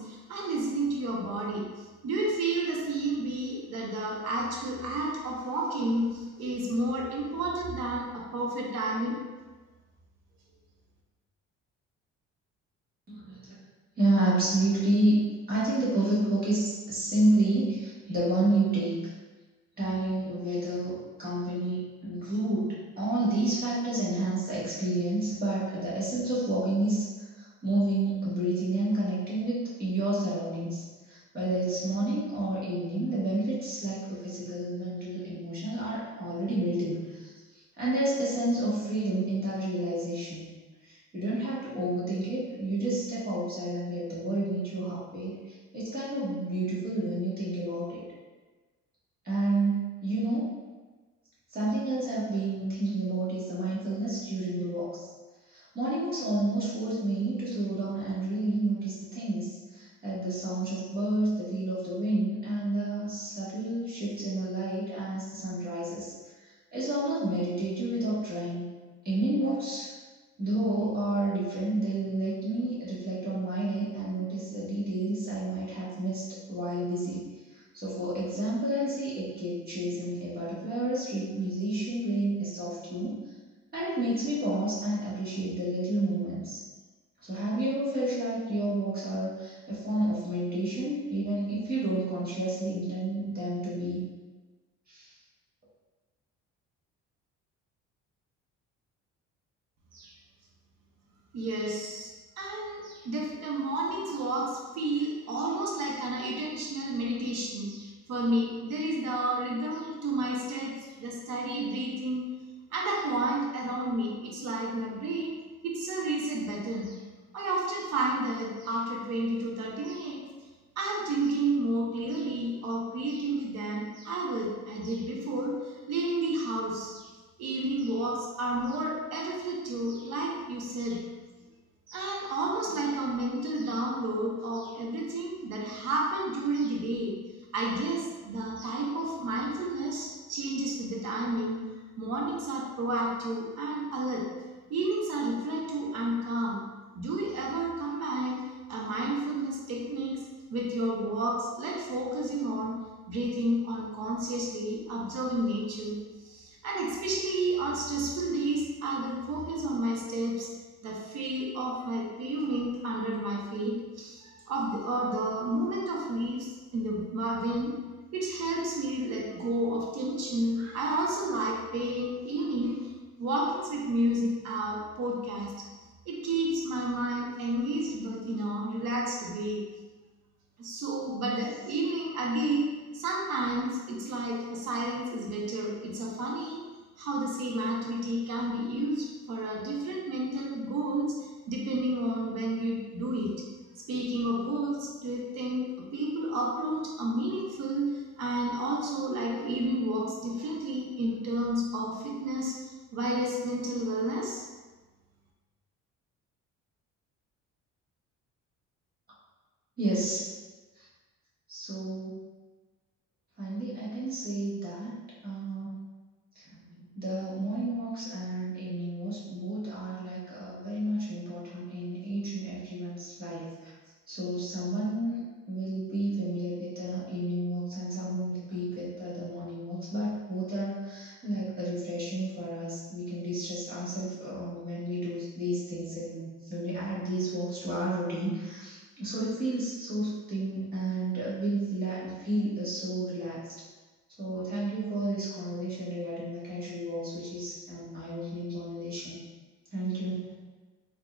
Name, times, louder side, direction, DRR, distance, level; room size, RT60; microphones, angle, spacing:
voice 1, 0.0-9.2 99.9-100.1 101.3-102.1 102.4-112.3 112.7-115.4 115.6-117.0 117.3-120.3 120.8-127.1 127.4-131.0 131.9-137.2 137.5-141.6 142.0-144.3 144.7-146.6 146.9-152.8 153.1-160.5 160.8-167.7 168.1-172.9 173.2-175.7 176.1-179.6 180.6-186.6 187.0-193.5 193.8-202.6 202.9-204.4, right 1 dB, 60° right, -2 dB, 0.9 m, -31 dB
voice 2, 13.1-13.6 14.0-19.0 19.8-27.1 27.4-40.5 40.8-48.0 49.2-50.4 51.5-55.1 55.5-66.1 66.4-68.6 69.0-69.9 70.4-76.2 76.5-77.2 77.5-83.2 83.7-86.6 87.2-94.0 94.9-95.1 209.8-210.3 210.8-210.9 211.5-212.1 213.4-215.0 215.2-215.7 216.3-223.7 224.1-225.2 225.5-243.5 244.2-249.2 249.7-250.2, right 1 dB, 30° right, -8 dB, 1.4 m, -30 dB
4.3 x 2.9 x 2.3 m, 1.3 s
cardioid pair, 120°, 29 cm